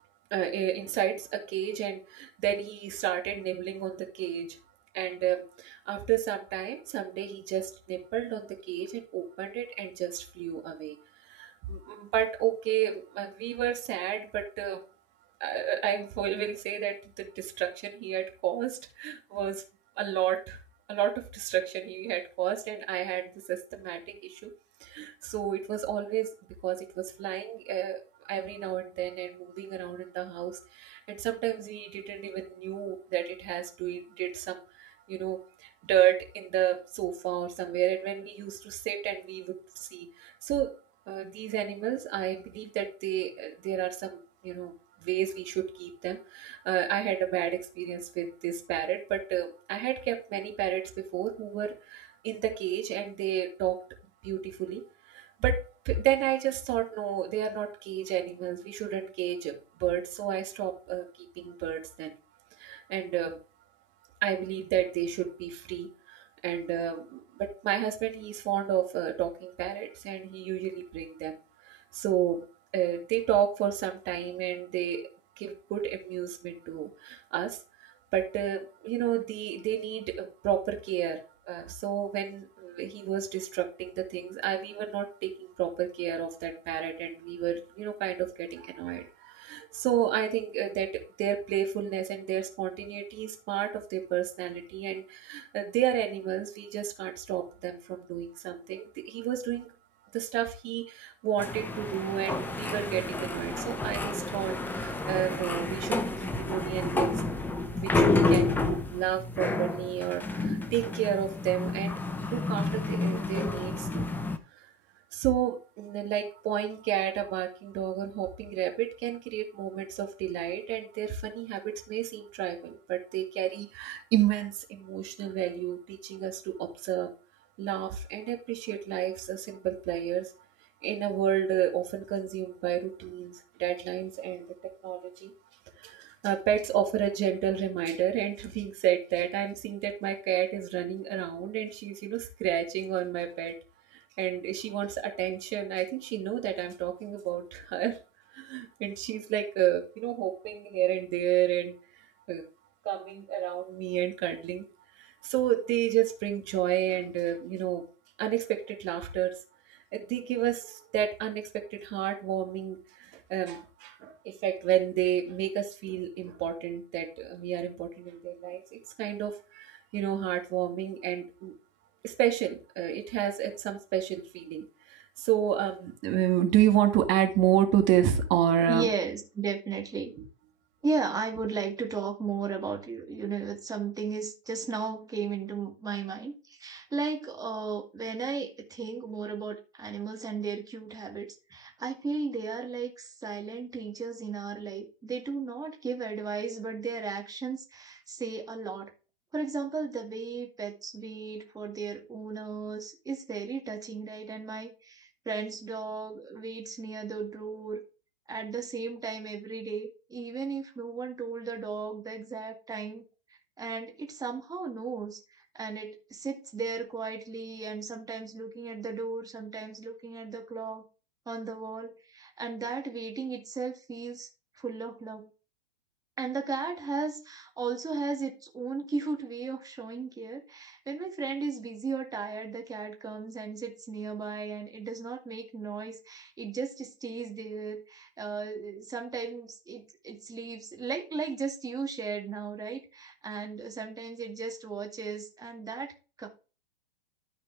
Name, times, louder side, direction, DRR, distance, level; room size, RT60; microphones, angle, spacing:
voice 1, 0.3-4.6 4.9-11.0 11.2-14.8 15.4-19.6 20.0-20.6 20.9-24.5 24.8-26.3 26.6-40.7 41.1-53.8 54.2-61.0 61.4-62.1 62.6-63.4 64.2-71.4 71.6-72.5 72.7-75.1 75.4-99.7 100.1-107.2 107.7-112.0 112.2-114.1 114.6-114.7 115.1-127.1 127.6-130.3 130.8-135.3 135.8-143.6 143.9-148.0 148.3-151.7 152.3-152.4 152.8-154.6 155.0-157.9 158.2-159.4 159.7-171.5 172.0-178.9, right 11 dB, 40° right, 5 dB, 2.4 m, -31 dB
sound 1, 101.4-114.4, left 2 dB, 5° left, 0.8 m, -30 dB
voice 2, 178.7-180.1 180.8-198.9 199.3-207.8 208.3-213.0 213.3-220.8 221.3-224.3 224.5-225.3 226.2-246.3, right 5 dB, 10° right, 3 dB, 2.1 m, -35 dB
13.5 x 5.0 x 3.4 m, 0.33 s
hypercardioid pair, 120°, 30 cm